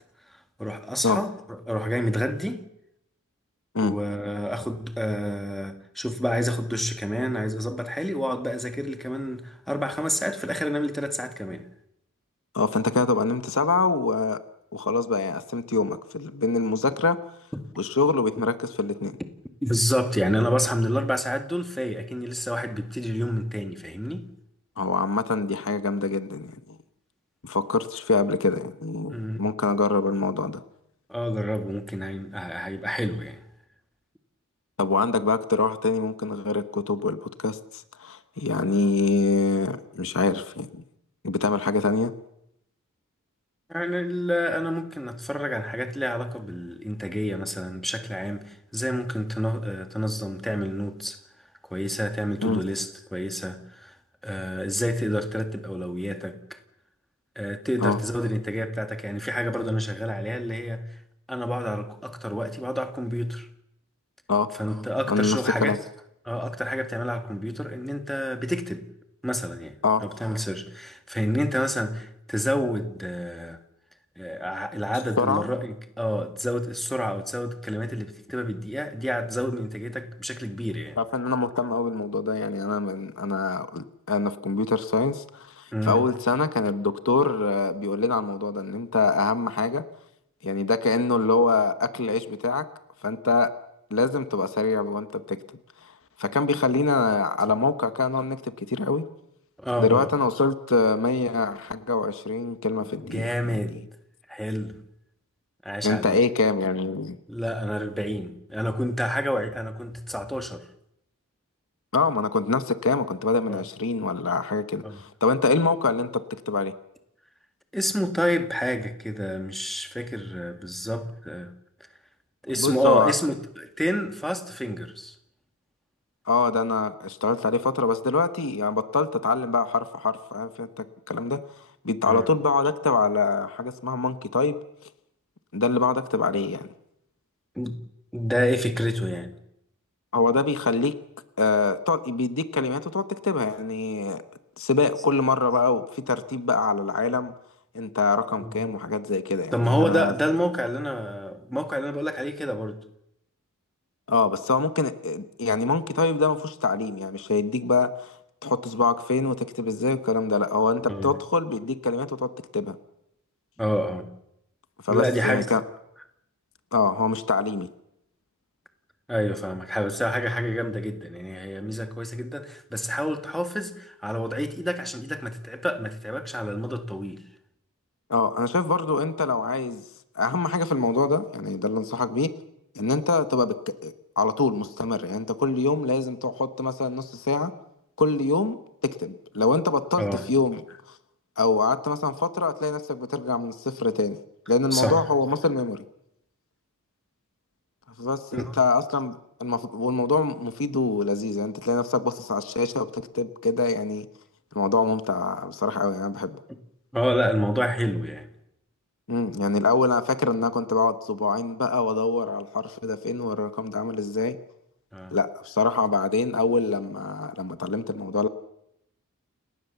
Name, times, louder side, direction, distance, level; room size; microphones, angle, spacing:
voice 1, 0.6-2.6 3.8-11.6 17.5-17.6 19.6-24.3 29.1-29.4 31.1-33.4 43.7-51.2 51.6-53.9 54.2-56.6 57.4-60.9 61.3-63.5 64.6-65.8 66.2-68.9 69.2-73.6 74.2-81.0 85.7-86.0 99.6-100.1 102.8-103.8 104.3-104.8 105.6-106.2 107.3-110.7 113.5-113.6 114.8-115.0 117.7-121.5 122.4-125.1 132.1-132.3 137.6-137.8 138.1-139.4 148.4-148.6 149.5-152.8 160.9-161.1 163.6-164.1 164.9-165.6 169.1-177.2 190.0-190.3 194.7-195.0 198.3-198.6 206.9-208.3 214.9-215.2, equal, ahead, 1.9 m, -28 dB
voice 2, 12.5-14.4 14.7-17.2 17.8-19.1 24.8-26.6 27.4-30.6 34.8-37.6 38.0-40.8 41.2-42.1 52.4-52.6 57.8-58.0 64.3-64.5 65.1-65.8 69.8-70.0 75.2-75.4 81.0-89.8 90.4-92.6 93.0-93.5 93.9-95.4 96.2-98.4 98.7-99.1 99.8-103.8 105.8-107.2 111.9-116.7 122.6-123.1 126.3-131.4 131.8-134.5 135.5-136.7 140.1-140.9 141.4-144.2 144.6-147.3 147.7-150.1 154.1-158.1 158.4-162.8 164.8-165.6 166.7-167.7 178.1-179.8 180.2-182.3 182.7-183.5 183.8-187.5 188.0-188.6 188.8-190.8 191.4-194.2 194.5-195.8 198.0-204.1 204.5-206.4 209.1-214.4 215.1-218.3, left 4 dB, 65° left, 1.2 m, -24 dB
30.0 x 18.5 x 7.1 m
head